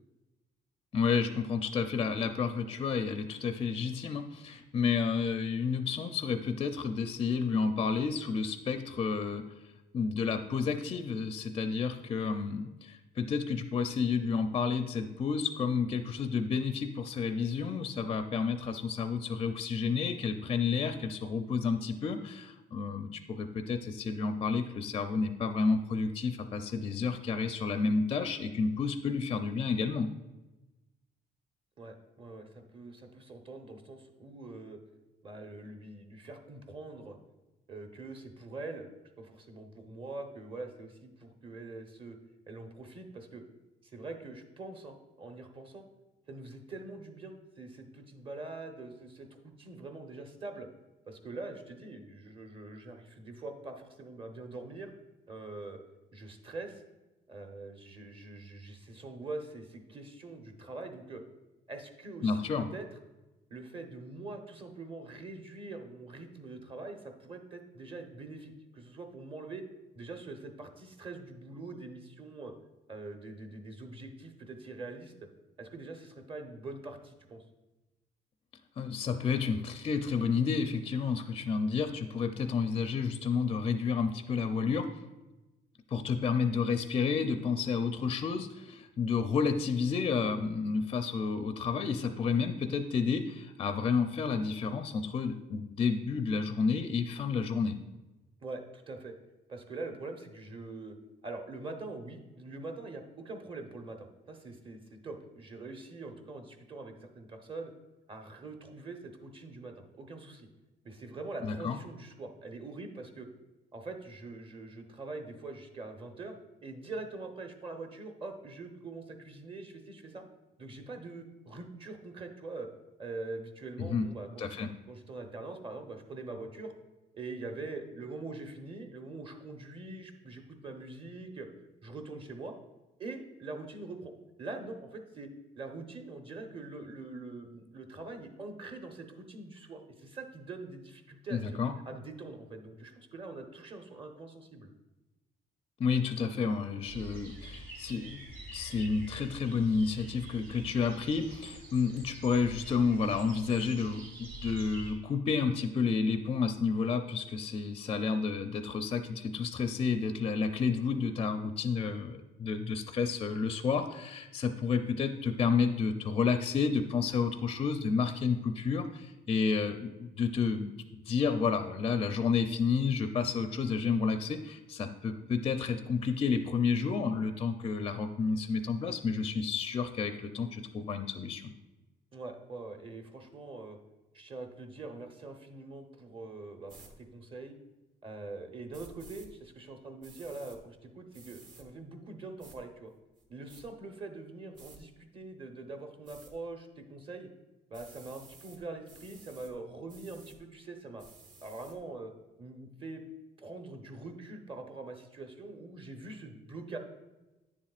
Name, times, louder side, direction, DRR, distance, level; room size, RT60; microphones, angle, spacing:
voice 1, 0.9-9.4 9.9-30.1 62.2-62.7 78.8-84.9 85.9-97.8 111.4-111.8 123.8-124.1 124.4-124.7 141.3-141.7 145.8-148.2 148.5-170.7 171.1-181.5, left 5 dB, 30° left, 7 dB, 0.4 m, -30 dB
voice 2, 31.8-34.8 35.2-37.2 37.7-38.9 39.2-42.2 42.5-43.4 43.8-45.8 46.3-50.7 51.1-54.9 55.3-55.8 56.1-56.8 57.3-61.2 61.7-62.8 63.5-69.6 69.9-72.5 72.9-75.1 75.6-77.4 98.4-99.1 99.5-100.9 101.2-107.7 108.1-110.5 110.8-113.3 113.7-116.3 116.6-120.2 120.6-122.7 123.0-126.7 127.1-131.5 131.8-132.5 133.0-134.1 134.4-135.3 135.6-141.6 141.9-144.7 182.1-183.8 184.1-187.6 188.0-192.9 193.3-197.3 197.7-201.0 201.4-202.1 202.4-203.0 203.4-206.8, right 3 dB, 30° right, 4 dB, 0.9 m, -44 dB
sound 1, 146.9-154.9, right 1 dB, 65° right, 1.8 m, -47 dB
sound 2, 186.7-186.9 188.7-189.3 190.0-190.6 191.1-191.7 192.4-192.6 193.2-193.6 194.5-194.8 196.1-196.3 197.7-198.6 198.9-199.5 199.9-200.4 201.0-201.8, right 3 dB, 50° right, 1.2 m, -54 dB
9.8 x 7.3 x 2.4 m, 1.1 s
cardioid pair, 130°, 17 cm